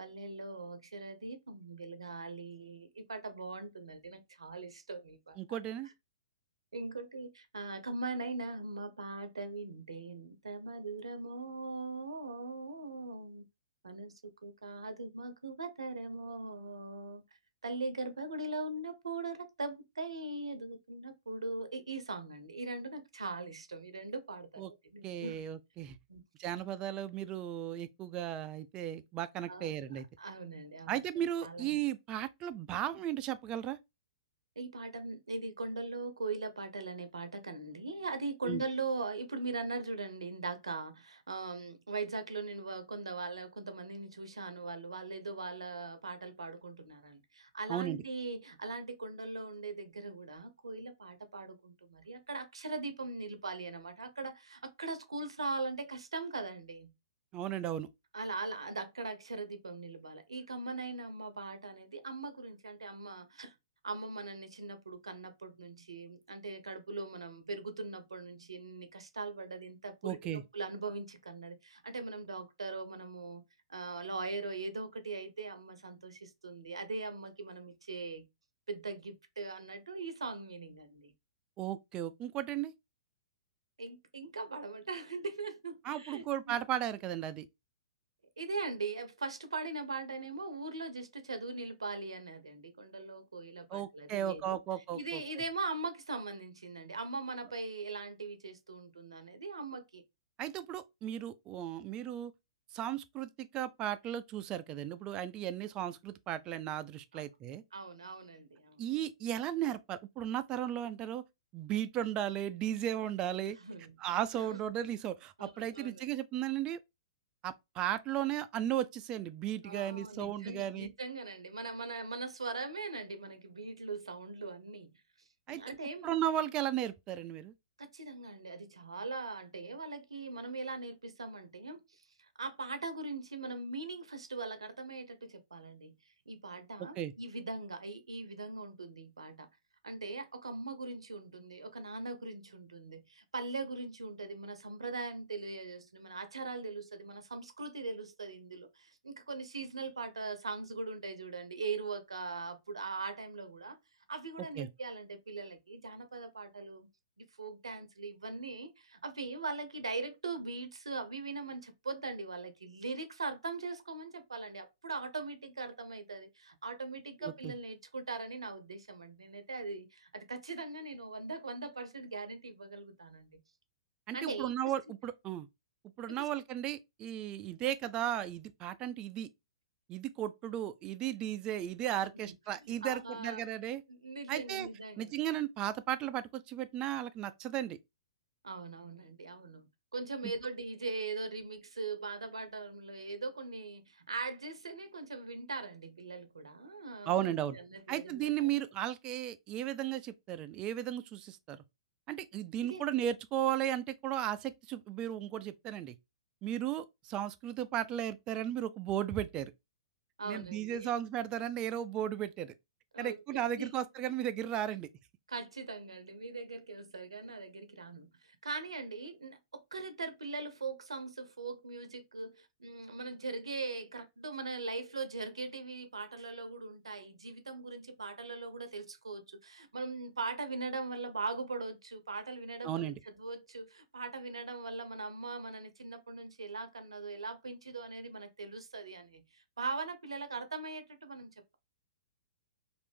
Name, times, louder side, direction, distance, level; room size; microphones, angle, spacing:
voice 1, 0.0-5.4 6.7-13.4 13.8-14.1 14.4-17.2 17.6-25.4 26.1-26.2 29.5-31.0 31.4-31.8 34.6-56.9 58.1-63.5 63.8-73.4 73.7-78.3 78.7-81.1 83.8-86.6 88.4-94.6 94.9-100.0 107.1-107.2 107.7-108.8 113.6-114.0 114.4-114.6 115.4-116.0 119.6-124.9 125.5-126.2 127.8-131.8 132.2-135.9 136.3-139.5 139.8-153.8 154.1-156.9 157.2-173.4 174.1-174.7 176.1-176.3 182.6-183.4 183.9-185.1 188.4-198.3 202.7-202.9 210.2-210.9 212.9-213.7 215.3-241.5, right 3 dB, 85° right, 0.7 m, -40 dB
voice 2, 5.4-5.9 24.6-24.7 25.0-26.0 26.4-30.1 30.9-33.8 38.4-38.6 47.7-48.0 57.3-57.9 70.0-70.4 81.6-82.7 85.8-87.5 93.7-95.2 100.4-102.3 102.7-107.6 108.8-111.2 111.5-113.6 114.0-116.8 117.4-120.9 125.5-125.6 126.0-127.5 136.8-137.1 154.6-154.7 167.2-167.5 174.1-175.5 176.0-179.3 179.9-183.8 184.3-184.7 185.0-187.8 197.1-197.6 197.9-201.6 202.1-206.0 206.4-209.5 210.3-212.5 213.0-214.9 232.6-233.0, right 11 dB, 30° right, 0.3 m, -35 dB
3.2 x 2.5 x 3.2 m
hypercardioid pair, 120°, 3 cm